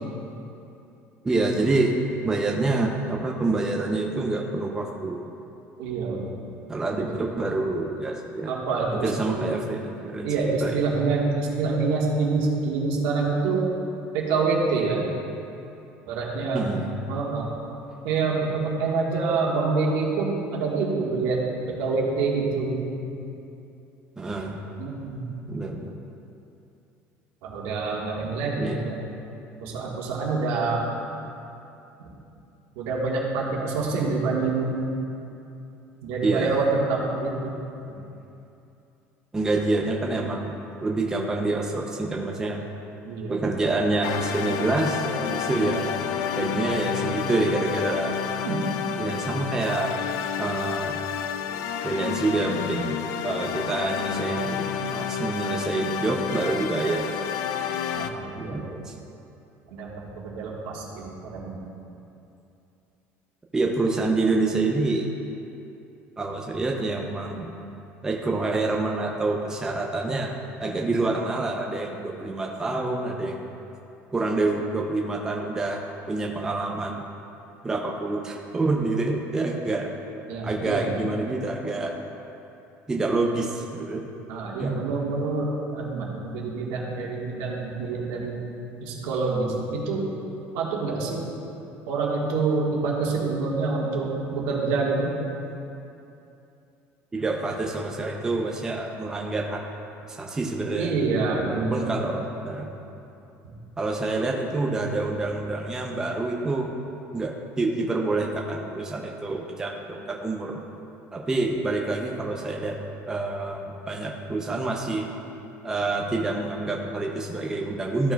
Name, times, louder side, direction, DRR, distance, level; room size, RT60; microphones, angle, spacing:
voice 1, 1.2-1.9 2.2-5.2 6.7-8.5 8.9-10.3 10.6-10.8 16.5-16.9 24.2-24.6 25.5-25.9 28.6-28.8 36.2-36.5 38.0-38.1 39.3-40.5 40.8-42.6 43.3-45.9 46.4-48.1 49.0-49.9 50.4-51.0 51.8-53.0 53.2-57.1 58.4-58.9 63.5-65.1 66.2-67.5 68.0-70.3 70.6-73.5 74.1-75.8 76.1-77.0 77.6-79.9 80.4-81.9 82.9-84.0 84.6-84.8 97.1-99.6 100.1-100.9 101.5-102.7 103.8-106.7 107.1-110.6 111.1-112.7 113.1-115.1 115.6-118.1, right 2 dB, 10° right, 0 dB, 0.5 m, -27 dB
voice 2, 5.8-6.3 7.0-7.1 8.5-9.4 10.2-13.6 14.1-15.0 16.1-16.6 17.1-17.5 18.0-21.4 21.7-22.7 24.8-25.3 27.4-29.0 29.6-30.8 32.7-34.9 36.0-37.5 43.0-43.4 48.4-48.7 57.9-58.6 59.7-61.6 80.3-80.9 84.3-88.4 88.8-90.0 90.5-91.3 91.9-95.1 100.6-101.8, right 4 dB, 80° right, -3 dB, 1.5 m, -26 dB
sound 1, 44.0-58.1, left 8 dB, 75° left, 0.4 m, -30 dB
13.5 x 4.9 x 2.3 m, 2.8 s
cardioid pair, 160°, 5 cm